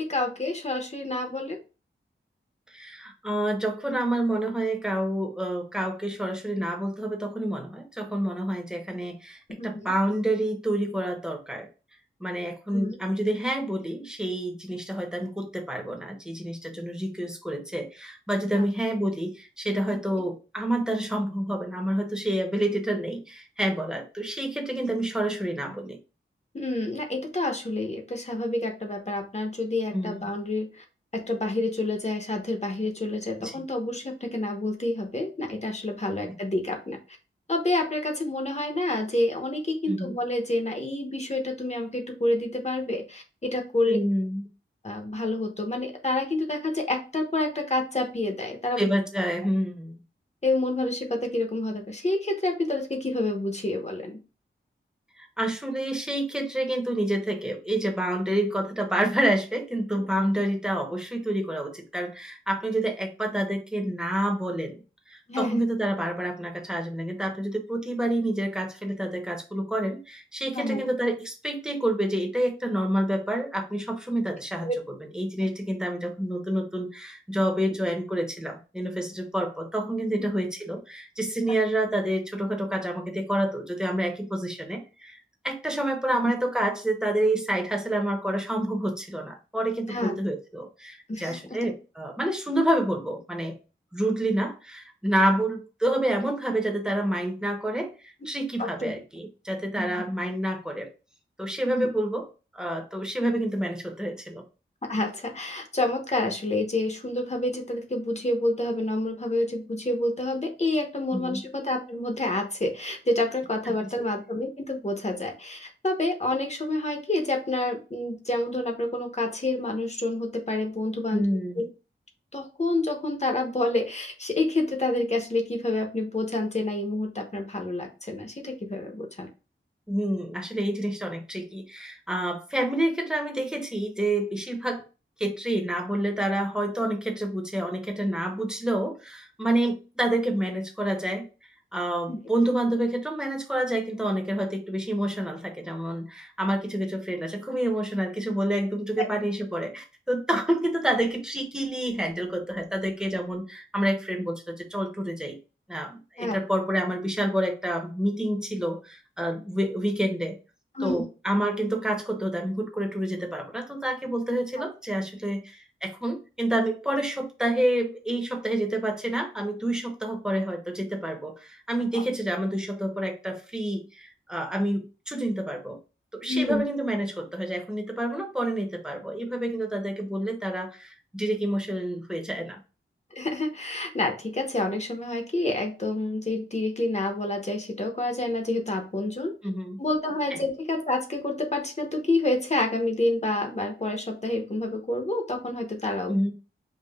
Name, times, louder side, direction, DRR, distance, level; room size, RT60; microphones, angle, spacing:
voice 1, 0.0-1.6 9.5-9.9 12.7-13.0 18.5-18.7 19.9-20.0 26.5-30.8 31.1-37.0 37.5-44.0 44.8-48.9 50.4-54.2 65.3-65.6 70.5-70.8 74.6-74.8 80.2-80.3 86.1-86.3 89.9-90.1 91.1-91.4 98.6-98.9 99.8-100.1 101.7-101.9 104.9-121.2 121.6-121.7 122.3-129.3 142.1-142.2 149.0-149.1 156.2-156.4 160.7-161.0 164.6-164.7 171.9-172.0 176.3-176.6 183.1-189.3 189.8-196.2, left 2 dB, 35° left, 3 dB, 1.1 m, -28 dB
voice 2, 2.7-11.7 12.2-26.0 29.9-30.3 33.4-33.5 36.3-36.4 39.9-40.2 43.9-44.5 48.8-50.0 55.2-64.8 65.1-85.2 85.4-93.6 93.9-100.9 101.4-102.3 102.5-104.4 111.1-111.4 113.6-114.1 121.1-121.6 129.9-134.8 135.2-141.2 141.7-155.4 155.7-160.3 160.8-175.8 176.1-182.6 189.4-189.8 190.3-190.4 196.1-196.3, right 1 dB, 5° right, 2 dB, 1.0 m, -28 dB
5.5 x 2.4 x 2.4 m, 0.32 s
wide cardioid pair, 80°, 21 cm